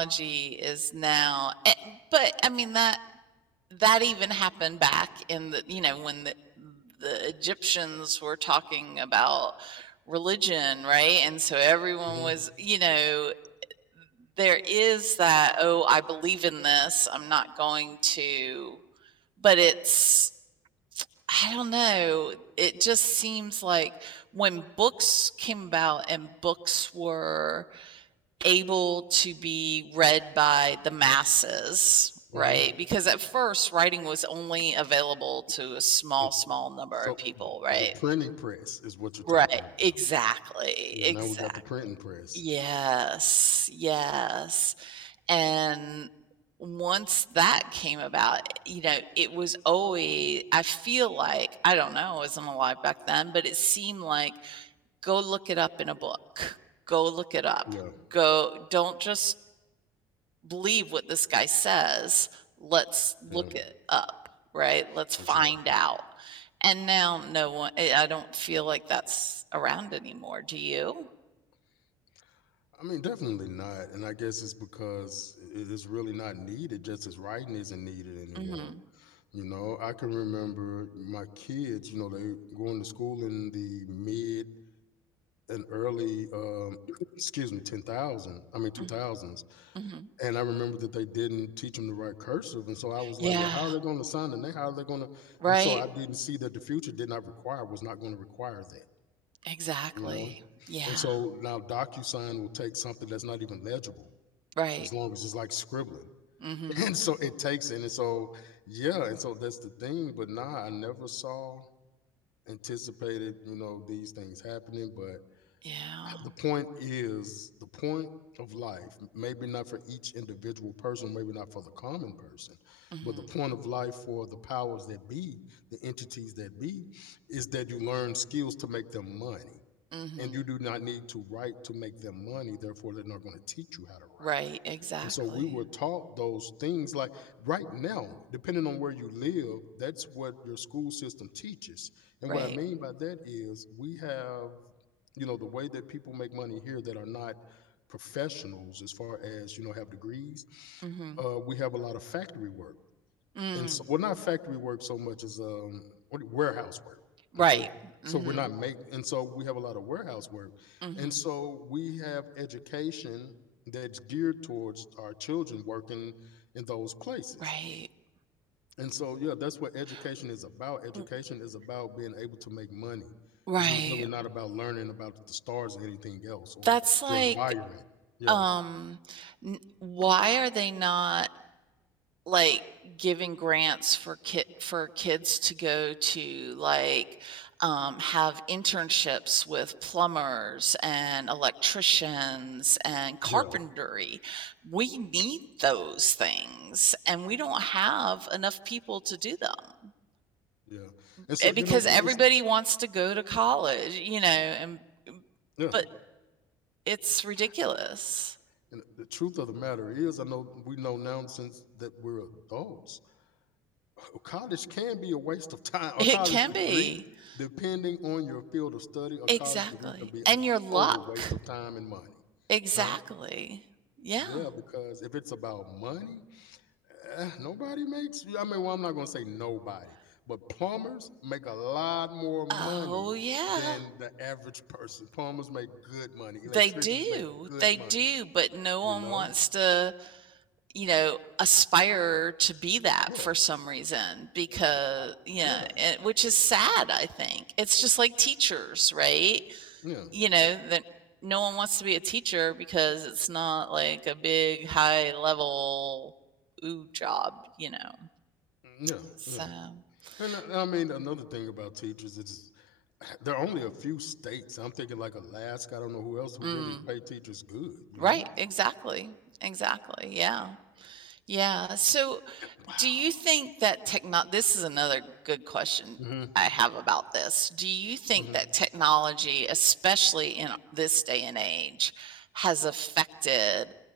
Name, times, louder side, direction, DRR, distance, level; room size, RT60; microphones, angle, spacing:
voice 1, 0.0-3.0 3.8-13.3 14.4-18.8 19.4-20.3 21.0-28.0 28.4-37.9 39.3-41.5 42.3-46.1 46.6-54.7 55.0-56.6 56.9-57.6 58.1-59.3 60.4-64.1 64.5-71.1 78.3-78.8 88.8-88.9 89.7-90.1 93.2-93.7 95.4-95.8 99.4-100.4 100.7-101.1 104.6-104.9 106.4-106.8 115.6-116.3 122.9-123.2 129.9-130.4 134.2-135.1 142.3-142.5 150.8-151.2 153.4-153.8 157.3-157.7 158.0-158.3 160.8-161.2 167.4-167.9 170.9-171.0 173.5-174.0 176.6-177.3 178.3-181.3 182.3-199.6 201.2-204.8 205.1-205.2 205.7-205.8 206.9-208.3 216.0-217.0 219.3-221.4 222.5-223.6 224.0-224.4 232.5-233.8 236.5-240.2 240.7-249.8 250.1-250.8 251.2-256.1 256.6-258.0 259.4-260.4 266.4-266.8 268.0-269.1 269.4-276.0 276.3-283.7, right 9 dB, 45° right, 13 dB, 0.8 m, -27 dB
voice 2, 37.0-39.7 40.9-42.4 57.7-57.9 63.3-63.5 65.2-65.5 72.8-84.5 85.5-89.9 90.2-98.8 99.9-104.1 104.8-106.1 106.7-111.7 112.5-115.2 116.0-118.1 118.3-129.6 130.2-134.3 135.0-144.6 145.1-147.6 147.9-150.9 151.2-152.7 153.5-157.0 157.3-157.7 158.1-163.3 163.7-167.8 168.8-173.1 173.6-176.7 177.1-177.8 178.2-178.4 193.2-193.6 200.7-202.2 205.6-205.7 207.4-207.5 208.7-213.0 214.0-216.4 216.7-217.0 217.4-220.3 220.7-222.1 222.7-223.0 224.2-226.6 226.9-233.1 233.5-238.0 238.8-239.3 243.1-243.3 244.5-244.6 245.0-245.1 245.4-245.7 249.8-250.1 258.6-259.5 260.2-262.7 263.0-268.3 272.6-273.1 276.0-276.3 278.2-278.4, left 11 dB, 75° left, 10 dB, 1.0 m, -36 dB
27.0 x 20.5 x 8.7 m, 1.2 s
figure-of-eight pair, 55°, 12 cm